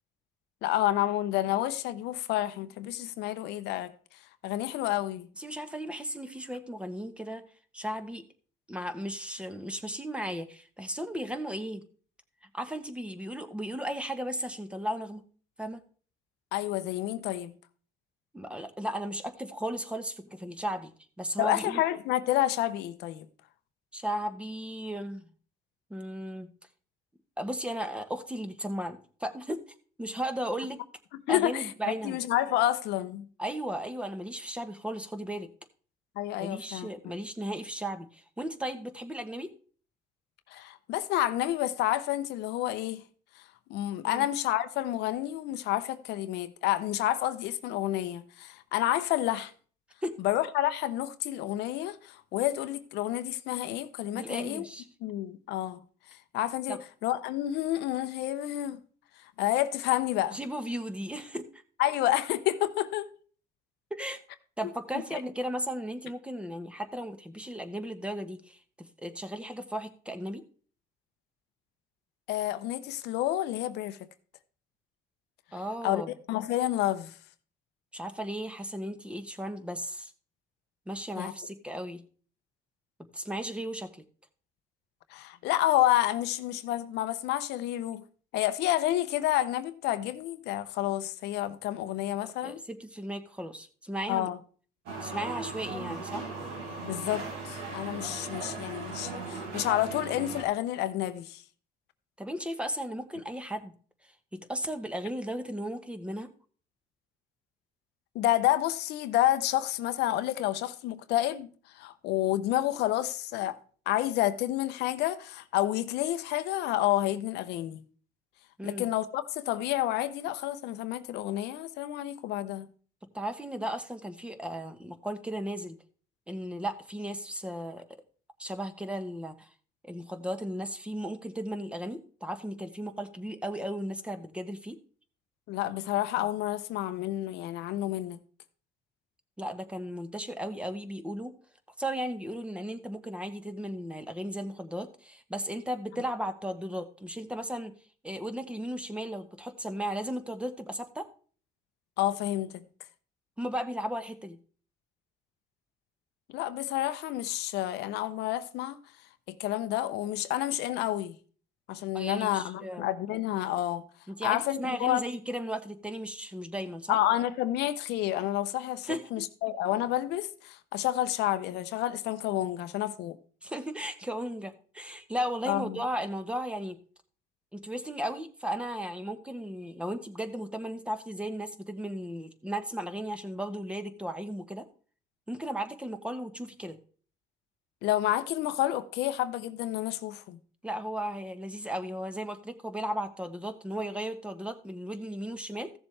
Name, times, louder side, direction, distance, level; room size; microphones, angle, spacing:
voice 1, 0.6-3.9 4.4-5.3 16.5-17.5 21.4-23.3 31.3-33.3 36.2-37.1 40.5-43.0 43.7-49.5 50.2-54.7 55.0-55.8 56.3-58.8 59.4-60.4 61.8-63.1 65.1-65.2 72.3-74.1 75.8-76.0 76.3-77.1 81.2-81.3 85.1-88.0 88.3-92.6 94.1-94.4 96.8-101.4 108.1-111.5 111.7-113.6 113.9-117.8 118.6-122.7 135.5-138.2 152.0-152.6 156.3-158.8 159.3-161.1 161.7-163.8 164.2-165.0 166.9-173.2 175.5-175.8 187.8-190.4, left 14 dB, 85° left, 0.7 m, -29 dB
voice 2, 5.4-7.4 7.7-8.2 8.7-11.8 12.5-15.2 15.6-15.8 18.3-20.9 21.2-21.8 23.9-25.2 25.9-26.5 27.4-29.6 30.0-30.8 31.3-32.2 33.4-35.5 36.3-39.5 44.0-44.3 50.0-50.2 54.1-54.9 56.7-56.8 60.3-61.5 63.9-64.2 64.6-70.4 75.5-76.1 77.9-80.1 80.9-82.0 83.1-83.9 92.4-94.3 95.0-96.3 102.2-103.7 104.3-106.3 118.6-118.9 123.1-125.8 126.3-127.8 128.4-129.5 129.8-134.8 139.4-141.3 141.8-147.7 148.0-151.1 153.4-154.4 161.9-162.9 164.1-167.0 168.8-169.3 173.4-176.8 177.5-184.7 185.3-186.8 190.6-195.7, equal, 5° right, 1.0 m, -35 dB
sound 1, 94.9-100.4, right 3 dB, 75° right, 3.9 m, -38 dB
15.0 x 7.0 x 3.3 m
cardioid pair, 110°, 17 cm